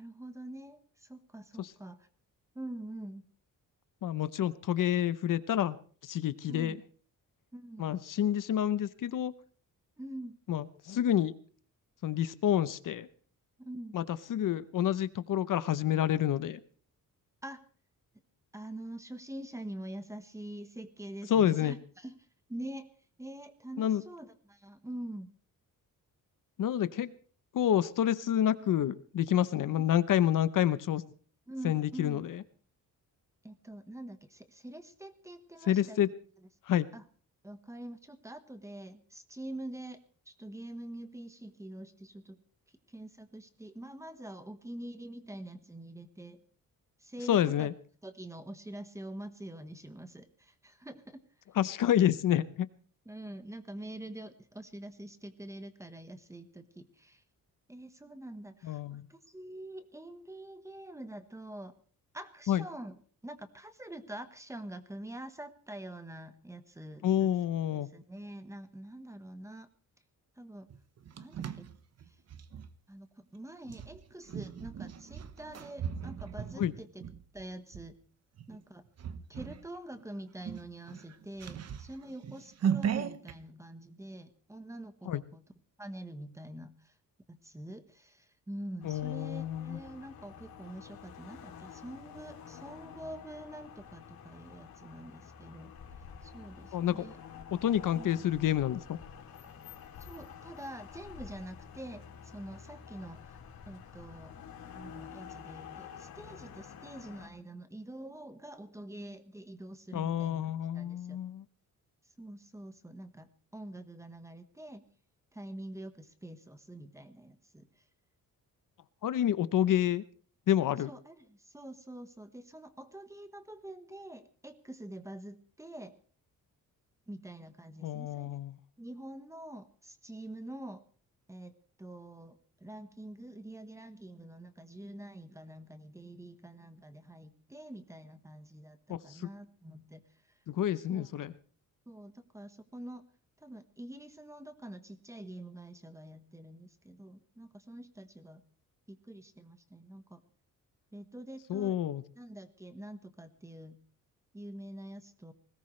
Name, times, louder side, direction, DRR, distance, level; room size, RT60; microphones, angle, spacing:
voice 1, 0.0-2.1 2.5-3.2 6.5-6.8 7.5-7.9 10.0-10.4 13.6-14.0 17.4-17.6 18.5-22.2 22.5-22.9 23.2-25.3 29.7-29.8 31.5-32.2 33.4-36.0 36.9-37.0 37.4-40.0 40.3-42.4 42.9-46.4 47.0-47.7 48.0-51.2 53.1-57.2 57.7-61.7 62.1-63.0 63.2-67.3 67.7-69.7 70.4-70.7 71.2-71.7 72.1-72.2 72.9-77.1 77.3-78.0 78.5-78.8 79.3-85.4 85.8-86.9 87.3-95.7 96.2-97.2 97.9-98.1 100.0-103.4 103.7-104.3 104.7-111.2 112.2-114.8 115.3-117.7 120.9-126.0 127.1-128.3 128.8-130.8 131.3-140.0 140.8-141.1 141.9-143.0 143.4-148.4 148.9-150.2 150.9-151.8 152.2-153.8 154.3-155.3, right 1 dB, 10° right, 10 dB, 1.1 m, -46 dB
voice 2, 4.0-5.8 6.0-6.8 7.8-9.3 10.5-11.3 12.0-13.1 13.9-16.6 21.3-21.8 23.8-24.0 26.6-27.1 27.5-31.0 31.6-32.4 35.7-36.1 36.7-36.9 47.3-47.7 51.5-52.7 58.6-59.0 62.5-62.6 67.0-67.9 76.6-76.7 85.1-85.2 88.8-89.8 96.7-97.0 97.6-99.0 109.9-111.4 119.0-120.0 120.5-120.9 127.8-128.6 138.9-139.3 140.5-141.3 151.5-152.0, left 11 dB, 65° left, 15 dB, 0.8 m, -28 dB
sound 1, 70.7-72.7 73.6-77.9 78.4-78.6 79.0-79.7 80.0-80.1 80.4-83.4, right 8 dB, 45° right, 1.0 m, -37 dB
sound 2, 88.8-107.3, left 7 dB, 85° left, 3.0 m, -49 dB
20.5 x 18.0 x 3.2 m, 0.43 s
wide cardioid pair, 170°, 35 cm